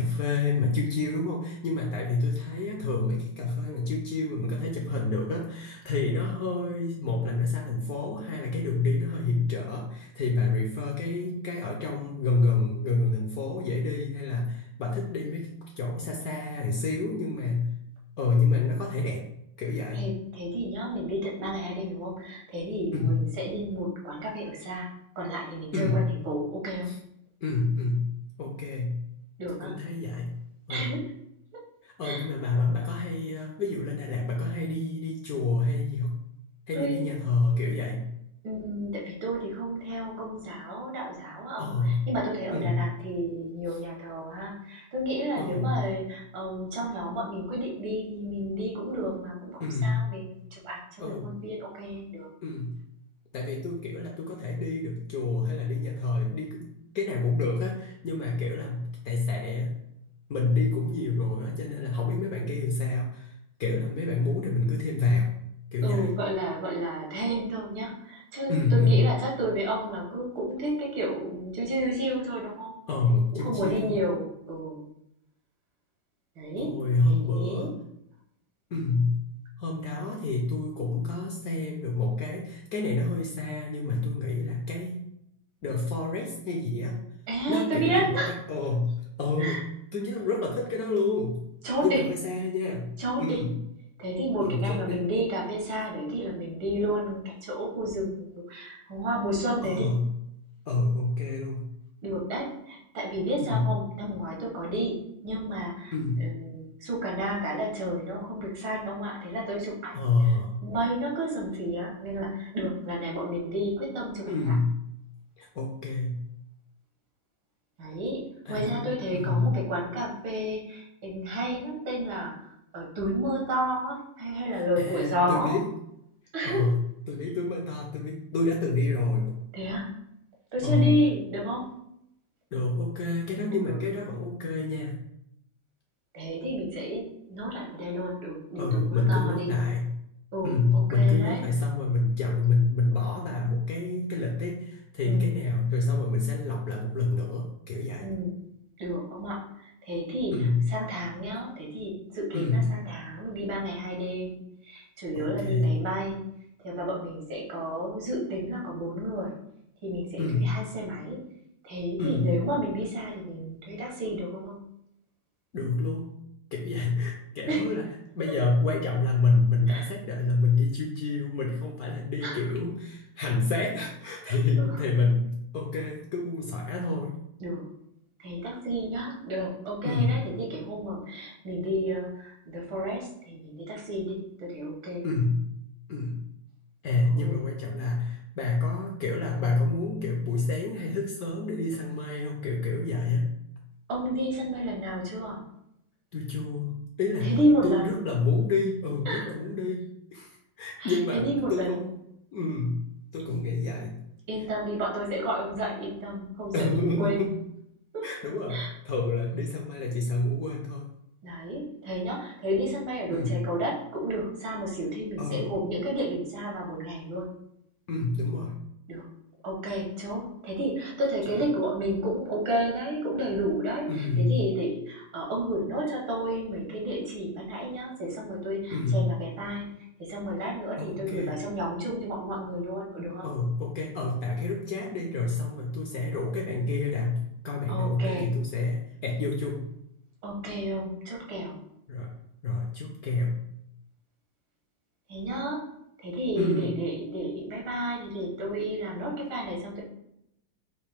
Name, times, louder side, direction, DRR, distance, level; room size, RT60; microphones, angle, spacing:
voice 1, 0.0-17.7 18.2-19.2 19.6-20.1 22.9-23.2 25.7-26.0 26.9-27.0 27.4-28.1 28.4-29.0 29.6-30.4 30.7-30.9 31.8-36.1 36.7-38.1 41.6-42.1 42.5-42.9 45.4-45.9 49.6-50.0 51.0-51.3 52.4-52.8 53.3-59.7 60.3-63.3 63.6-65.3 65.7-66.1 68.5-69.1 72.9-74.0 76.6-77.8 78.7-79.2 79.6-85.0 85.6-87.0 87.5-89.7 89.9-91.4 91.8-92.9 93.2-93.5 94.4-95.1 99.6-100.1 100.7-101.7 103.4-103.7 105.9-106.3 109.9-110.6 114.3-114.8 115.4-116.2 118.5-119.5 124.5-125.7 126.4-126.7 127.1-129.3 130.6-131.0 132.5-135.0 138.5-139.9 140.4-148.1 150.3-150.7 152.3-152.8 155.2-155.8 160.2-160.5 162.0-162.3 165.5-166.1 166.5-167.9 168.1-177.2 179.8-180.2 185.0-185.5 185.9-186.2 186.8-193.3 196.1-197.4 197.6-201.2 201.5-201.9 202.3-202.8 203.1-203.9 206.5-207.3 208.0-210.9 213.1-213.4 215.2-215.5 217.9-218.5 221.3-221.4 223.9-224.4 228.7-229.1 230.8-231.3 233.2-237.2 237.4-239.7 241.9-242.1 242.4-243.4 246.4-246.7, left 3 dB, 70° left, 0 dB, 0.9 m, -28 dB
voice 2, 19.9-24.9 25.2-26.9 29.4-29.8 30.7-31.1 32.0-32.3 36.7-37.0 38.4-52.3 65.8-72.7 73.3-74.9 76.4-76.7 77.1-77.7 87.3-88.3 89.4-89.6 91.6-92.0 93.0-93.4 94.0-99.9 102.0-109.9 110.6-114.5 117.8-118.2 118.5-122.3 122.7-125.6 126.3-126.7 129.5-129.9 130.5-131.7 133.6-133.8 136.1-137.0 137.3-139.5 140.3-141.4 145.1-145.3 148.0-148.4 148.8-149.5 149.9-156.3 156.6-159.3 159.8-161.2 161.6-164.6 167.5-167.7 169.7-169.9 172.2-172.4 174.3-174.8 177.4-177.6 178.2-185.1 187.0-187.5 193.9-195.4 197.2-198.0 199.1-199.3 200.8-201.7 203.3-203.6 204.3-207.2 207.9-208.0 208.5-208.7 211.2-217.3 218.9-219.0 219.4-233.3 237.7-238.3 240.2-241.6 245.1-245.6 246.0-249.8, right 1 dB, 85° right, -2 dB, 2.0 m, -31 dB
5.9 x 2.5 x 3.4 m, 0.77 s
omnidirectional pair, 2.1 m